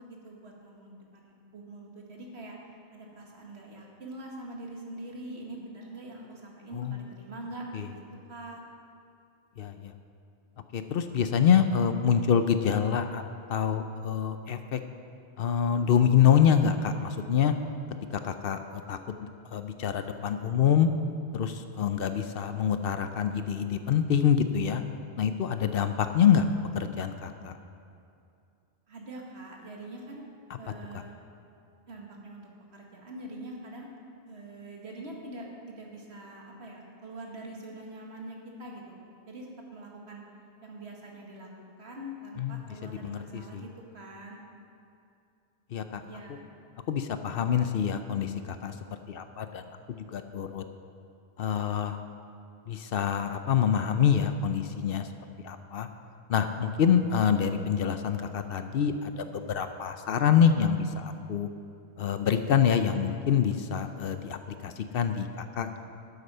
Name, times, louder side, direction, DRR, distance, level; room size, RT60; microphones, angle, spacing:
voice 1, 0.2-2.6 2.9-8.0 8.3-8.6 28.9-30.2 30.6-31.2 31.9-33.9 34.3-39.0 39.3-40.2 40.6-41.5 41.8-44.4 46.0-46.5, right 1 dB, 75° right, -1 dB, 1.9 m, -44 dB
voice 2, 9.6-9.9 10.7-13.2 13.5-14.8 15.4-17.5 18.2-20.9 21.3-24.8 25.2-26.5 26.7-27.5 42.4-42.6 42.8-43.6 45.7-46.0 46.9-50.6 51.4-52.0 52.7-55.1 55.4-55.9 56.3-61.5 62.0-65.9, left 8 dB, 65° left, 9 dB, 0.8 m, -26 dB
12.0 x 8.1 x 5.5 m, 2.5 s
omnidirectional pair, 1.1 m